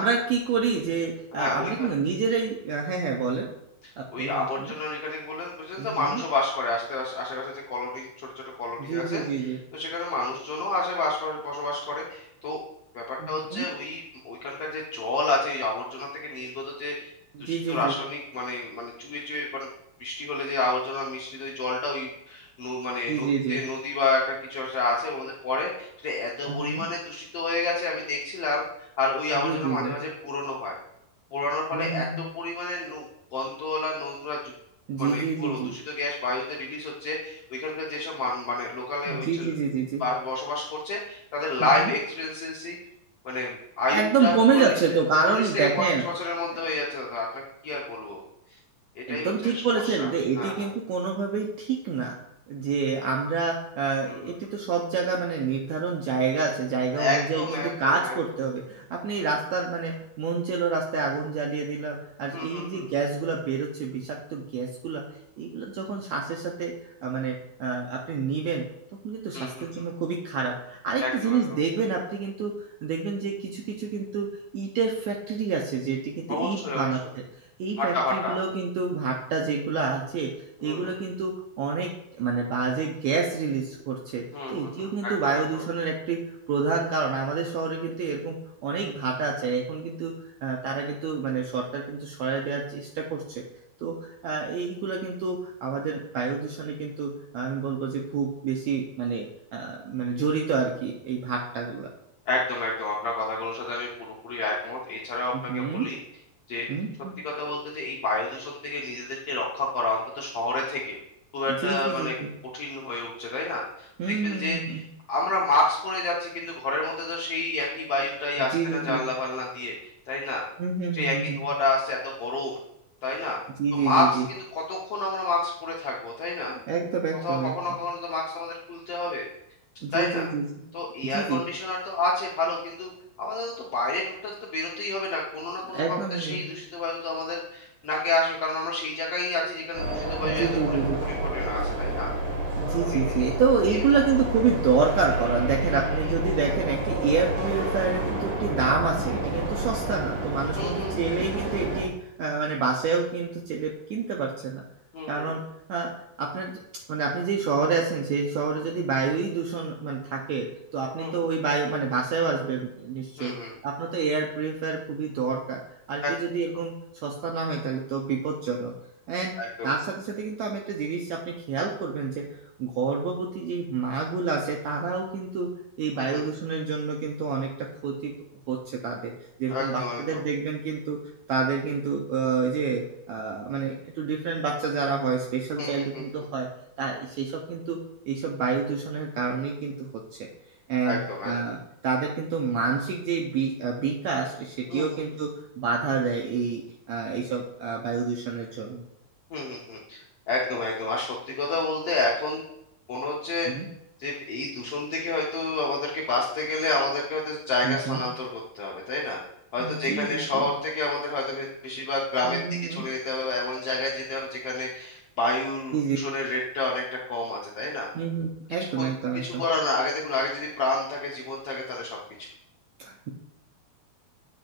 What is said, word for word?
আমরা কি করি যে আপনি নিজেরাই হ্যাঁ হ্যাঁ বলেন ওই আবর্জনা এখানে বলে বুঝলেন তো মানুষও বাস করে আস্তে আস্তে আশেপাশে যে কলোনি ছোট ছোট কলোনি আছে তো সেখানে মানুষজনও আসে বাস করে বসবাস করে তো ব্যাপারটা হচ্ছে ওই ওইখানকার যে জল আছে এই আবর্জনা থেকে নির্গত যে দূষিত রাসায়নিক মানে মানে চুয়ে চুয়ে মানে বৃষ্টি হলে যে আবর্জনা মিশ্রিত ওই জলটা ওই মানে নদী বা একটা কিছু আছে আমাদের পরে সেটা এত পরিমাণে দূষিত হয়ে গেছে আমি দেখছিলাম আর ওই আবর্জনা মাঝে মাঝে পুরনো হয় পুরানোর ফলে এত পরিমাণে গন্ধওয়ালা নোংরা মানে দূষিত গ্যাস বায়ুতে রিলিজ হচ্ছে ওইখানকার যেসব মানে লোকালে বসবাস করছে তাদের লাইফ এক্সপেরিয়েন্সেসই মানে একদম কমে যাচ্ছে তো কারণ দেখেন বছরের মধ্যে হয়ে যাচ্ছে আপনাকে কি আর বলবো একদম ঠিক বলেছেন যে এটি কিন্তু কোনোভাবেই ঠিক না যে আমরা এটি তো সব জায়গা মানে নির্ধারণ জায়গা আছে জায়গা অনুযায়ী কিন্তু কাজ করতে হবে আপনি রাস্তার মানে মন চেলো রাস্তায় আগুন জ্বালিয়ে দিলাম আর এই যে গ্যাসগুলো বেরোচ্ছে বিষাক্ত গ্যাসগুলো এইগুলো যখন শ্বাসের সাথে মানে আপনি নিবেন তখন কিন্তু স্বাস্থ্যের জন্য খুবই খারাপ আরেকটা জিনিস দেখবেন আপনি কিন্তু দেখবেন যে কিছু কিছু কিন্তু ইটের ফ্যাক্টরি আছে যেটি কিন্তু ইট বানাচ্ছে এই ফ্যাক্টরিগুলো কিন্তু ভাট্টা যেগুলো আছে এগুলো কিন্তু অনেক মানে বাজে গ্যাস রিলিজ করছে এটিও কিন্তু বায়ু দূষণের একটি প্রধান কারণ আমাদের শহরে কিন্তু এরকম অনেক ভাটা আছে এখন কিন্তু তারা কিন্তু মানে সরকার কিন্তু সহায়তা দেওয়ার চেষ্টা করছে তো এইগুলো কিন্তু আমাদের বায়ু দূষণে কিন্তু আমি বলবো যে খুব বেশি মানে মানে জড়িত আর কি এই ভাট্টাগুলো একদম একদম আপনার কথাগুলোর সাথে আমি পুরোপুরি একমত এছাড়াও আপনাকে বলি যে সত্যি কথা বলতে যে এই বায়ু দূষণ থেকে নিজেদেরকে রক্ষা করা অন্তত শহরে থেকে খুব একটা মানে কঠিন হয়ে উঠছে তাই না দেখবেন যে আমরা মাস্ক পরে যাচ্ছি কিন্তু ঘরের মধ্যে তো সেই একই বায়ুটাই আসছে না জানলা ফাল্লা দিয়ে তাই না সেই একই ধোঁয়াটা আসছে এত গরম তাই না তো মাস্ক কিন্তু কতক্ষণ আমরা মাস্ক পরে থাকবো তাই না একদম একদম কখনো কখনো তো মাস্ক আমাদের খুলতে হবে তাই না তো এয়ার কন্ডিশনার তো আছে ভালো কিন্তু আমাদের তো বাইরে তো বেরোতেই হবে না কোনো না কোনো ভাবে সেই দূষিত বায়ু তো আমাদের নাকে আসবে কারণ আমরা সেই জায়গায় আছি যেখানে দূষিত বায়ু এত পরিমাণে আছে তাই না জি জি জি তো এইগুলো কিন্তু খুবই দরকার করা দেখেন আপনি যদি দেখেন একটি এয়ার পিউরিফায়ারের কিন্তু একটি দাম আছে এটা কিন্তু সস্তা না তো মানুষ কিন্তু চাইলেই কিন্তু এটি মানে বাসায়ও কিন্তু চাইলে কিনতে পারছে না কারণ আপনার মানে আপনি যে শহরে আছেন সেই শহরে যদি বায়ুই দূষণ মানে থাকে তো আপনি তো ওই বায়ু মানে বাসায়ও আসবেন নিশ্চয়ই আপনার তো এয়ার পিউরিফায়ার খুবই দরকার আর যদি এরকম সস্তা না হয় তাহলে তো বিপজ্জনক হ্যাঁ তার সাথে সাথে কিন্তু আমি একটা জিনিস আপনি খেয়াল করবেন যে গর্ভবতী যে মাগুলো আছে তারাও কিন্তু এই বায়ু দূষণের জন্য কিন্তু অনেকটা ক্ষতি হচ্ছে তাদের যেরকম বাচ্চাদের দেখবেন কিন্তু তাদের কিন্তু যে মানে একটু ডিফারেন্ট বাচ্চা যারা হয় স্পেশাল চাইল্ড কিন্তু হয় তার সেইসব কিন্তু এইসব বায়ু দূষণের কারণেই কিন্তু হচ্ছে তাদের কিন্তু মানসিক যে বিকাশ সেটিও কিন্তু বাধা দেয় এই এইসব বায়ু দূষণের জন্য একদম একদম আর সত্যি কথা বলতে এখন মনে হচ্ছে যে এই দূষণ থেকে হয়তো আমাদেরকে বাঁচতে গেলে আমাদেরকে হয়তো জায়গা স্থানান্তর করতে হবে তাই না হয়তো যেখানে শহর থেকে আমাদের হয়তো বেশিরভাগ গ্রামের দিকে চলে যেতে হবে এমন জায়গায় যেতে হবে যেখানে বায়ু দূষণের রেটটা অনেকটা কম আছে তাই না কিছু করার না আগে দেখুন আগে যদি প্রাণ থাকে জীবন থাকে তাহলে সবকিছু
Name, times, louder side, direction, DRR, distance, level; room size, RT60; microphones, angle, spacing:
voice 1, 0.0-3.5 4.0-4.7 5.8-6.2 8.8-9.6 13.2-13.7 17.3-18.0 23.1-23.6 26.5-26.9 29.3-30.0 31.7-32.2 34.9-35.7 39.1-40.0 41.6-41.9 43.9-46.0 49.1-52.2 52.5-65.0 65.4-66.7 67.0-68.7 69.0-72.6 72.8-77.0 77.6-80.3 80.6-81.9 82.2-86.2 86.5-88.4 88.6-90.1 90.4-93.4 93.8-101.9 105.5-105.9 106.7-107.1 111.6-112.3 114.0-114.8 118.5-119.0 120.6-121.4 123.6-124.3 126.7-127.8 129.8-130.5 131.0-131.4 135.7-136.4 140.2-141.0 142.5-154.6 155.1-155.4 155.7-155.9 156.2-156.6 156.9-163.4 163.6-165.6 165.9-166.7 167.0-168.7 169.1-169.3 169.6-172.3 172.6-175.5 175.8-178.1 178.5-179.1 179.4-181.0 181.3-186.5 186.8-187.8 188.1-190.3 190.7-191.6 191.8-196.6 196.9-198.9 203.5-203.7 207.6-208.0 209.6-210.5 212.2-212.8 215.7-216.0 217.9-219.4 222.8-223.1, right 5 dB, 75° right, 1 dB, 1.7 m, -28 dB
voice 2, 1.3-1.9 4.1-12.6 12.9-17.1 17.4-19.7 20.0-30.7 31.3-33.1 33.3-34.4 35.0-39.5 40.0-42.8 43.2-44.8 45.2-48.2 48.9-50.1 50.3-50.7 54.1-54.2 57.0-58.1 62.3-62.9 69.3-69.7 71.0-71.4 76.3-76.9 77.8-78.4 80.6-80.9 84.3-85.6 102.3-106.0 106.5-106.7 107.2-111.0 111.3-112.1 112.5-120.4 120.9-122.6 123.0-123.4 123.7-126.5 127.2-129.3 129.9-130.3 130.7-132.9 133.2-142.1 142.8-143.0 143.7-143.8 145.7-145.8 150.5-150.9 154.9-155.4 161.0-161.3 163.2-163.5 166.0-166.1 169.4-169.7 176.0-176.3 179.5-180.2 185.6-186.3 190.9-191.3 194.7-195.0 199.3-202.4 202.9-203.5 204.0-209.2 209.5-217.9 218.8-218.9 219.1-222.3, left 2 dB, 70° left, -3 dB, 1.4 m, -29 dB
sound 1, 139.7-151.9, right 1 dB, 45° right, 1.8 m, -29 dB
8.6 x 8.0 x 2.4 m, 0.82 s
omnidirectional pair, 3.9 m